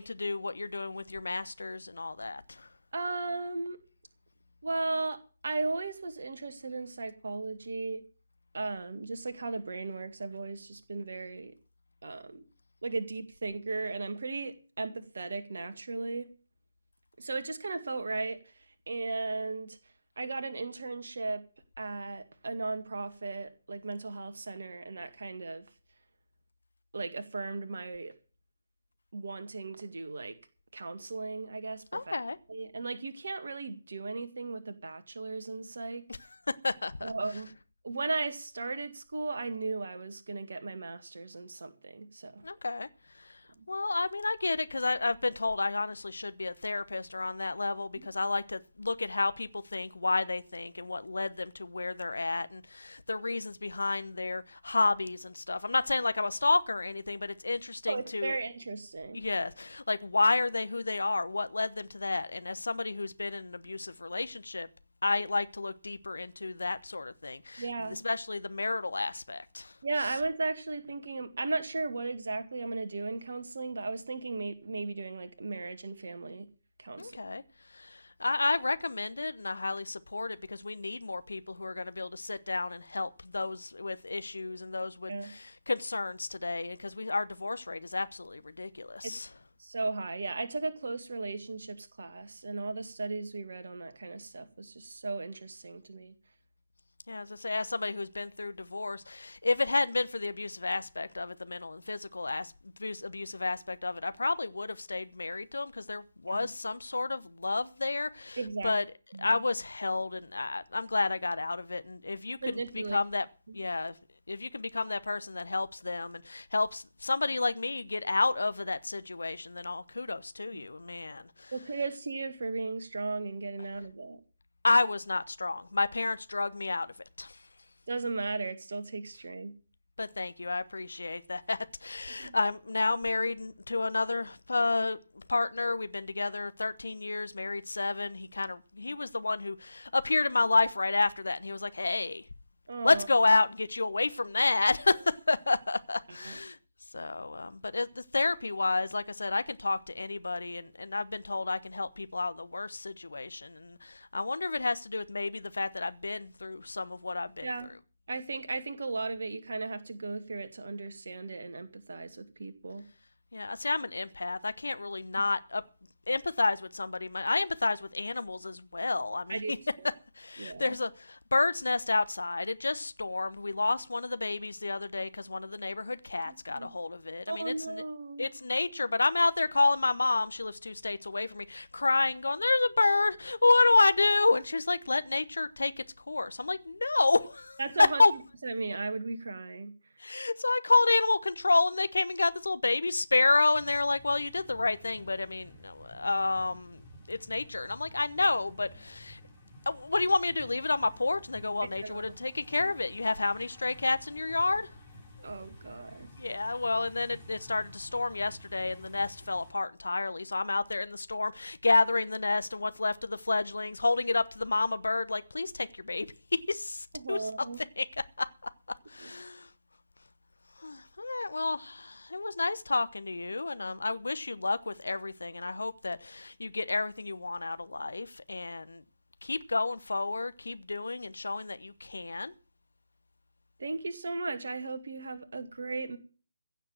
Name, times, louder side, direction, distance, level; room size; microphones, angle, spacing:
voice 1, 0.0-2.7 31.9-32.4 36.6-37.1 42.4-42.9 43.2-43.3 43.7-58.4 59.1-64.7 65.0-69.7 77.0-77.4 77.7-89.3 97.1-102.5 102.8-108.4 108.6-108.8 109.2-112.4 112.7-113.3 113.5-113.9 114.3-121.5 124.6-127.4 130.0-135.0 135.3-142.2 142.8-146.6 146.9-157.5 163.3-165.6 166.1-169.6 170.2-177.8 178.2-188.1 190.0-196.8 197.1-199.2 199.7-204.7 205.2-205.3 206.2-217.3 217.8-217.9 218.2-218.3 218.9-219.5 220.6-228.8 229.2-232.3, left 3 dB, 65° left, 1.0 m, -30 dB
voice 2, 2.9-3.8 4.6-5.2 5.4-8.0 8.5-11.5 12.0-12.4 12.8-16.3 17.2-18.4 18.9-19.8 20.2-21.4 21.8-25.6 26.9-28.1 29.1-30.4 30.7-32.0 32.5-36.0 37.0-37.5 37.8-42.4 43.6-43.7 57.9-59.2 67.6-68.0 69.8-76.5 76.8-77.1 85.1-85.3 89.0-89.1 89.6-96.1 106.3-106.5 108.4-108.8 109.1-109.4 112.4-113.0 121.5-124.2 127.9-129.5 132.2-132.4 142.7-143.1 146.2-146.4 157.4-157.7 158.1-162.8 169.3-169.5 169.8-169.9 170.4-170.8 176.3-176.7 177.3-178.3 187.6-189.7 201.8-202.0 205.2-206.1 216.9-217.6 219.0-219.1 233.6-236.0, right 3 dB, 55° right, 2.1 m, -36 dB
sound 1, 193.5-209.5, equal, 10° left, 4.4 m, -52 dB
15.5 x 7.5 x 7.6 m
figure-of-eight pair, 145°, 0 cm